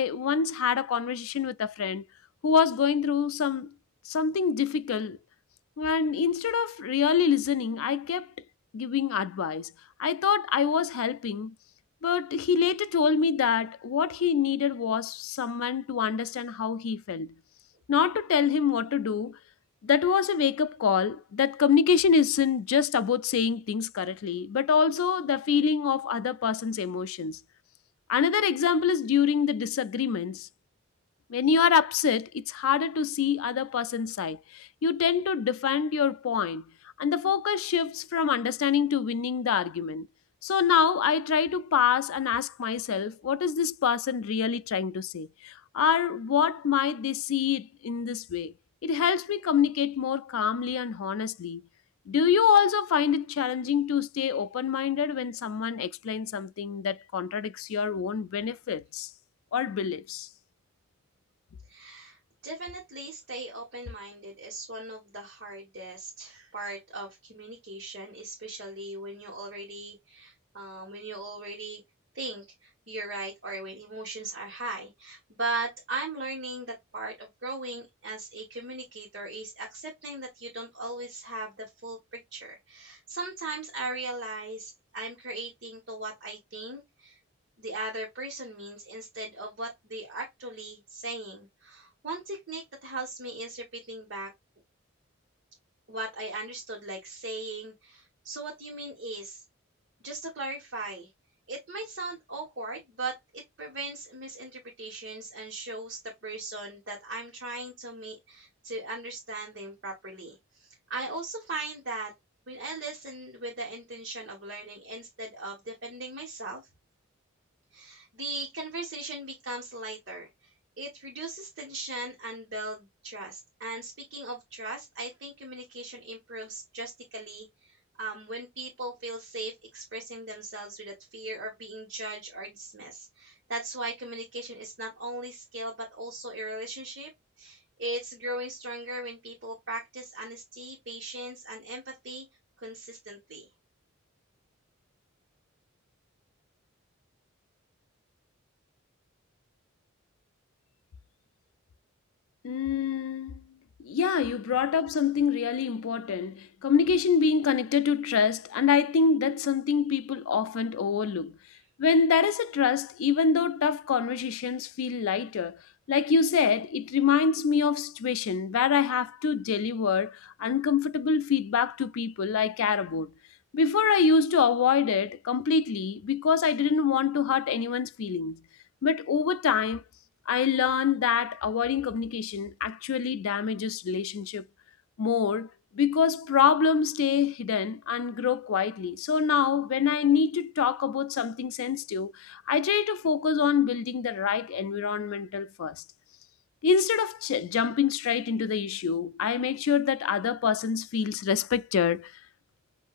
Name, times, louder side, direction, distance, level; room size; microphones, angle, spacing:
voice 1, 0.0-2.0 2.4-3.7 4.1-5.2 5.8-8.3 8.7-9.7 10.0-11.5 12.0-17.3 17.9-19.4 19.8-27.4 28.1-30.5 31.3-36.6 37.0-40.1 40.4-48.5 48.8-51.6 52.1-59.1 59.5-60.3 152.4-153.4 153.8-161.3 161.8-165.6 165.9-173.1 173.5-178.4 178.8-179.8 180.3-184.5 185.0-185.5 185.7-195.8 196.6-202.1, left 6 dB, 80° left, 0.4 m, -26 dB
voice 2, 61.7-71.8 72.1-87.2 87.6-94.3 95.9-99.4 100.0-101.1 101.5-112.1 112.5-116.6 117.7-120.3 120.8-137.1 137.4-142.3 142.6-143.5 154.0-154.1, right 2 dB, 55° right, 1.5 m, -38 dB
7.2 x 2.7 x 2.5 m
head